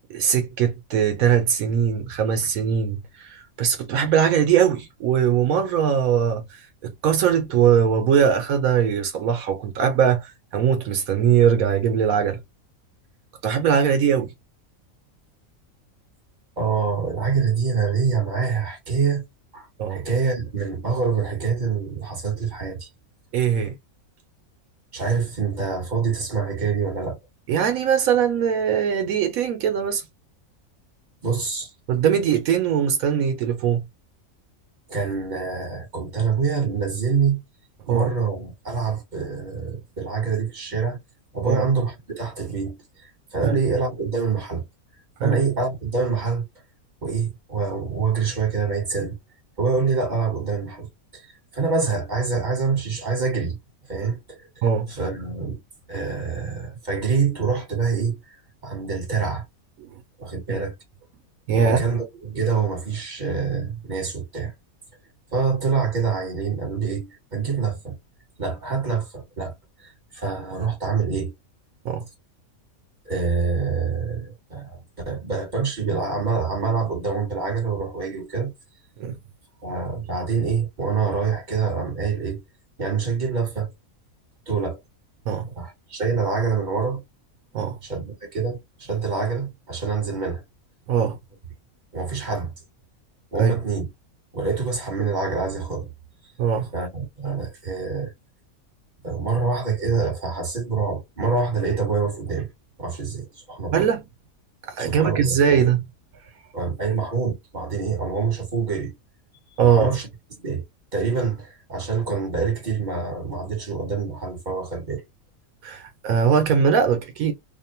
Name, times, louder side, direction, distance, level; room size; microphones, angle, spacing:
voice 1, 0.1-12.4 13.4-14.3 19.8-20.0 23.3-23.7 27.5-30.0 31.9-33.8 37.9-38.1 41.4-41.7 43.4-43.6 45.2-45.4 54.6-54.9 60.5-60.6 61.5-61.8 71.8-72.1 79.0-79.2 85.3-85.5 87.5-87.8 90.9-91.2 93.4-93.6 96.4-96.7 103.7-104.1 104.7-105.8 109.6-109.9 115.6-117.3, right 8 dB, 80° right, 1.1 m, -21 dB
voice 2, 16.6-19.2 19.5-22.9 24.9-27.2 31.2-31.7 34.9-37.4 37.9-41.0 41.3-42.8 43.3-44.6 45.2-46.4 47.0-49.2 49.6-50.9 51.5-53.6 53.9-54.5 54.9-55.6 55.9-58.4 58.6-59.4 60.2-60.7 61.5-64.5 65.3-67.9 68.4-69.5 69.8-71.3 73.0-74.8 75.0-78.5 79.6-82.4 82.8-83.7 84.5-84.8 85.5-87.0 87.8-90.4 91.9-92.5 93.3-93.9 94.3-95.9 96.7-98.1 99.0-102.5 102.8-103.9 104.8-105.6 106.5-108.9 109.6-110.1 110.4-110.6 110.9-115.0, right 5 dB, 30° right, 1.5 m, -25 dB
2.9 x 2.1 x 2.7 m
omnidirectional pair, 1.5 m